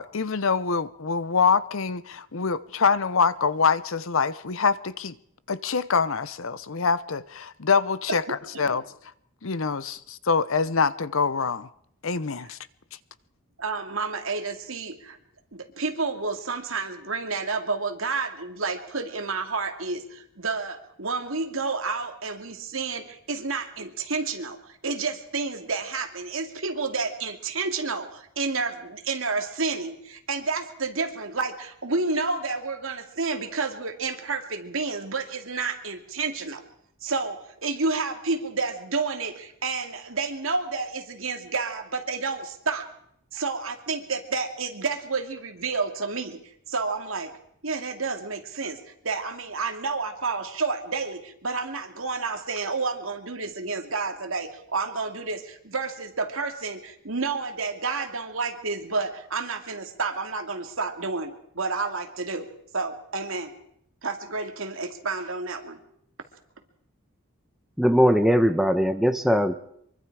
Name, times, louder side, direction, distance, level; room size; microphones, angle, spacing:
voice 1, 0.0-5.1 5.5-8.8 9.4-11.7 12.0-12.6, left 5 dB, 70° left, 0.8 m, -25 dB
voice 2, 13.6-15.2 15.5-36.6 37.0-42.9 43.3-46.4 46.7-47.3 47.6-62.5 62.7-63.5 64.0-65.8, right 4 dB, 65° right, 2.6 m, -30 dB
voice 3, 67.8-69.5, equal, ahead, 0.8 m, -20 dB
24.5 x 23.5 x 4.8 m
head